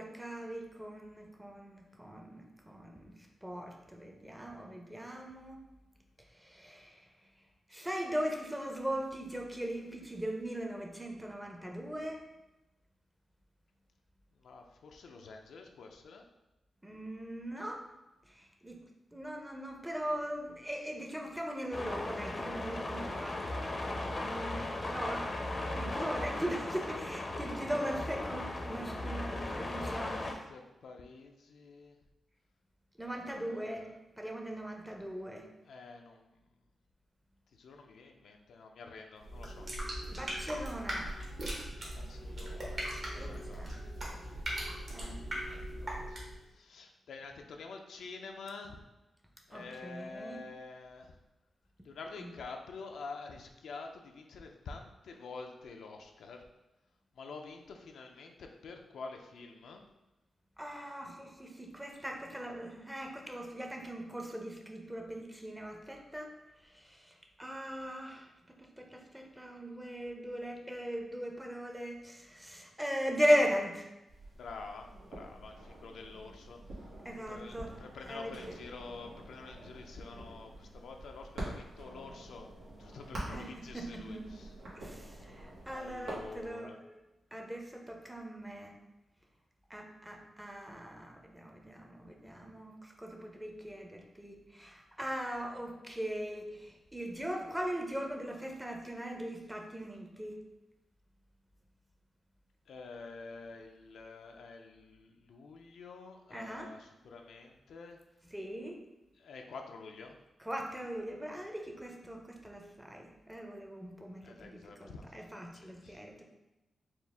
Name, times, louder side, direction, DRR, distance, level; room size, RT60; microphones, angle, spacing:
voice 1, 0.0-5.6 6.3-7.1 7.7-12.2 16.8-17.8 18.3-18.8 19.1-23.4 24.2-25.3 25.7-30.3 33.0-33.9 34.2-35.5 40.1-41.2 42.9-43.8 44.9-45.2 49.5-50.4 52.2-52.3 60.6-66.3 66.6-73.9 77.0-77.7 78.1-78.6 83.3-83.5 83.7-84.3 84.7-86.9 87.3-88.8 89.7-100.4 106.3-106.7 108.3-108.8 110.4-116.2, equal, 5° right, 2 dB, 0.6 m, -39 dB
voice 2, 14.3-16.2 29.0-32.0 33.0-34.0 34.5-35.1 35.6-36.5 37.5-39.7 41.8-44.5 44.8-45.1 45.4-48.8 49.5-51.2 51.8-56.5 57.1-59.9 74.3-76.9 77.3-82.5 82.8-84.5 85.7-86.8 102.7-108.0 109.1-110.2 114.2-116.0, left 4 dB, 85° left, 3 dB, 0.4 m, -48 dB
dakraam regen II, 21.7-30.3, left 2 dB, 35° left, 0.5 m, -37 dB
sound 1, 39.2-46.4, right 1 dB, 50° right, 1.2 m, -39 dB
sound 2, 74.1-86.5, right 1 dB, 85° right, 1.2 m, -47 dB
4.4 x 2.4 x 3.5 m, 0.99 s
cardioid pair, 95°, 0 cm